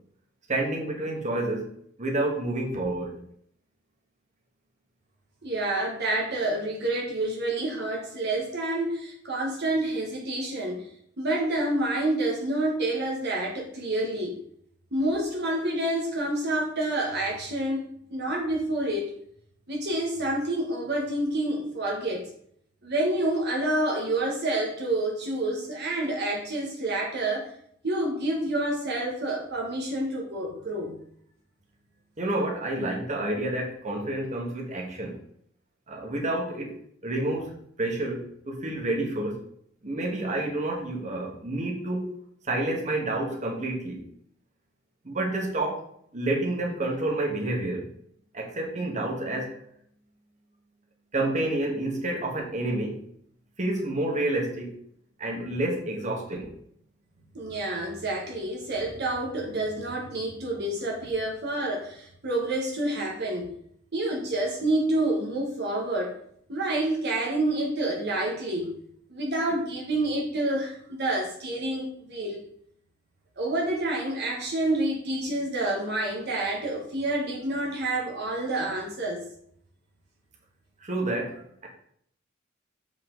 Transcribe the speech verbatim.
standing between choices without moving forward. Yeah, that uh, regret usually hurts less than constant hesitation. But the mind does not tell us that clearly. Most confidence comes after action, not before it, which is something overthinking forgets. When you allow yourself to choose and adjust later, you give yourself uh, permission to go- grow. You know what? I like the idea that confidence comes with action. Uh, without it removes pressure to feel ready first. Maybe I do not u- uh, need to silence my doubts completely, but just stop letting them control my behavior, accepting doubts as companion instead of an enemy feels more realistic and less exhausting. Yeah, exactly. Self doubt does not need to disappear for progress to happen. You just need to move forward while carrying it uh, lightly without giving it uh, the steering wheel. Over the time, action re- teaches the mind that fear did not have all the answers. True that,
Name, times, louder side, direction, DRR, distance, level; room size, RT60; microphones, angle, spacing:
voice 1, 0.5-1.7 2.0-3.1 32.2-35.2 35.9-36.7 37.0-37.5 37.8-39.4 39.8-42.1 42.4-44.0 45.0-45.8 46.1-47.9 48.3-49.6 51.1-53.0 53.6-54.7 55.2-56.5 80.8-81.7, right 1 dB, 40° right, 0 dB, 1.6 m, -29 dB
voice 2, 5.4-10.9 11.2-14.4 14.9-19.1 19.7-22.3 22.8-27.5 27.8-31.0 57.3-63.5 63.9-66.2 66.5-68.7 69.1-72.4 73.4-79.2, right 1 dB, 55° right, -2 dB, 1.5 m, -28 dB
7.5 x 5.6 x 3.9 m, 0.67 s
head